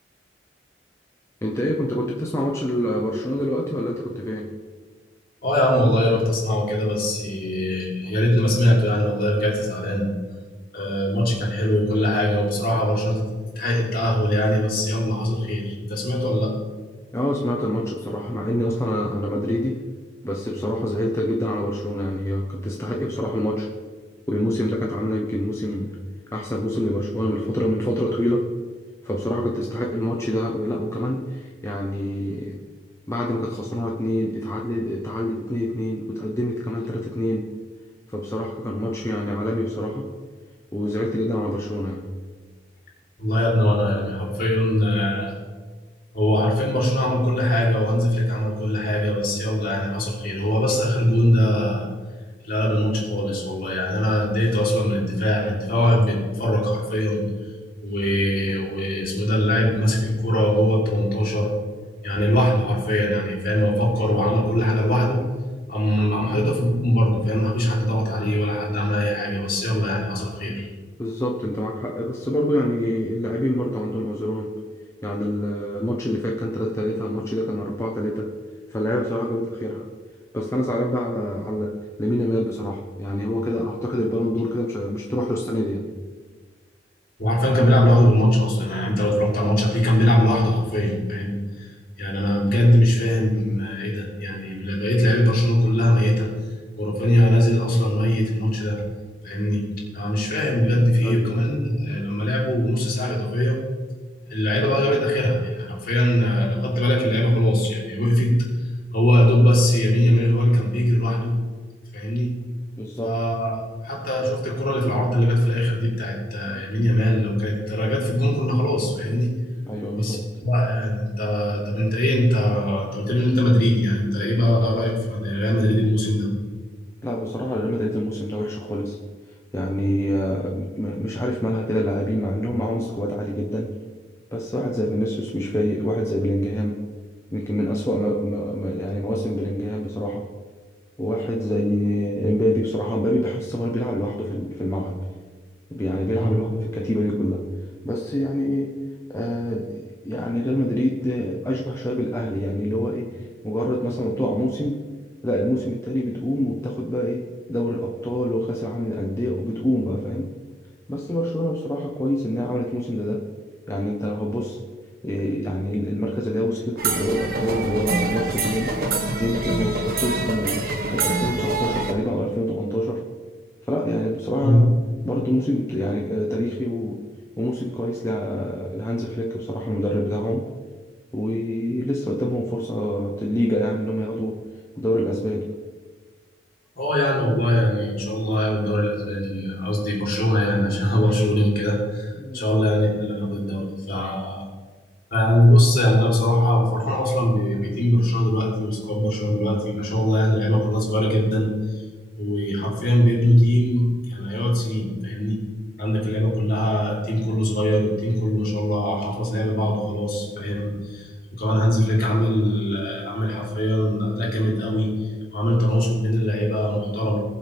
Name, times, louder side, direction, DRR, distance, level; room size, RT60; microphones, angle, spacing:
voice 1, 1.4-4.5 17.1-19.8 20.2-23.7 24.3-26.0 26.3-28.5 29.0-32.6 33.1-37.5 38.1-40.1 40.7-42.1 66.0-66.1 71.0-74.5 75.0-78.3 78.7-79.9 80.3-85.8 101.0-101.3 112.8-113.1 119.7-120.3 127.0-129.0 129.5-133.7 134.3-136.8 137.3-140.2 141.0-145.0 145.7-147.5 147.8-148.8 149.1-153.1 153.4-154.8 155.2-157.2 157.5-160.3 160.9-163.3 163.7-164.6 165.0-168.8 169.2-170.6 170.9-173.0 173.7-174.7 175.0-177.0 177.4-180.5 181.1-184.4 184.8-185.5 192.2-192.4, equal, 15° left, -2 dB, 1.0 m, -26 dB
voice 2, 5.4-10.1 10.7-13.2 13.5-16.5 43.2-45.4 46.1-51.9 52.4-57.2 57.8-61.5 62.0-65.2 65.7-70.7 87.2-91.7 92.0-96.3 96.8-98.8 99.2-99.7 99.9-103.6 104.3-108.5 108.9-111.4 111.9-112.4 113.0-113.5 113.8-119.3 119.9-120.2 120.4-126.3 146.2-146.4 174.4-174.7 186.8-194.4 195.1-201.8 202.2-205.4 205.8-217.2, equal, 55° left, -3 dB, 3.4 m, -21 dB
sound 1, 166.8-171.9, right 3 dB, 55° right, 1.4 m, -25 dB
20.0 x 7.3 x 3.5 m, 1.4 s
head